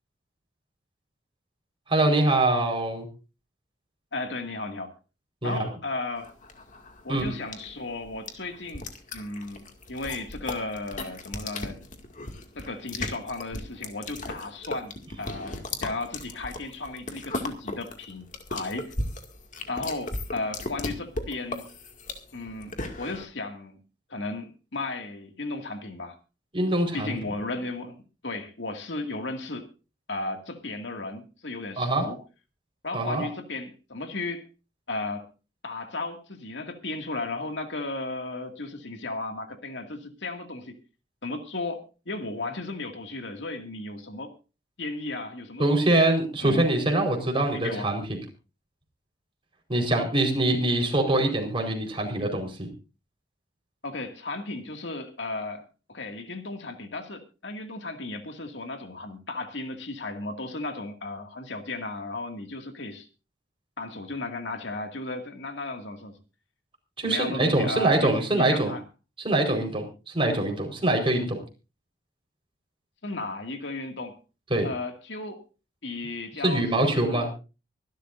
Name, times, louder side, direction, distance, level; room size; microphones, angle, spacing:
voice 1, 1.9-3.1 5.4-5.6 7.1-7.4 26.5-27.2 31.8-32.0 32.9-33.3 45.6-48.2 49.7-52.7 67.0-68.7 69.2-71.4 74.5-74.7 76.4-77.3, right 2 dB, 30° right, 4.5 m, -24 dB
voice 2, 4.1-4.9 5.4-6.3 7.0-8.9 9.1-11.8 12.6-18.9 19.7-21.7 22.3-23.8 24.1-26.2 26.9-29.7 30.1-32.2 32.8-34.5 34.9-35.3 35.6-40.8 41.2-44.3 44.8-45.7 46.4-46.6 47.5-47.9 53.8-63.1 63.8-66.2 67.0-68.8 73.0-74.2 74.6-75.4 75.8-77.3, left 2 dB, 85° left, 2.3 m, -35 dB
sound 1, 6.2-23.3, left 2 dB, 45° left, 2.3 m, -36 dB
24.5 x 12.0 x 2.6 m
head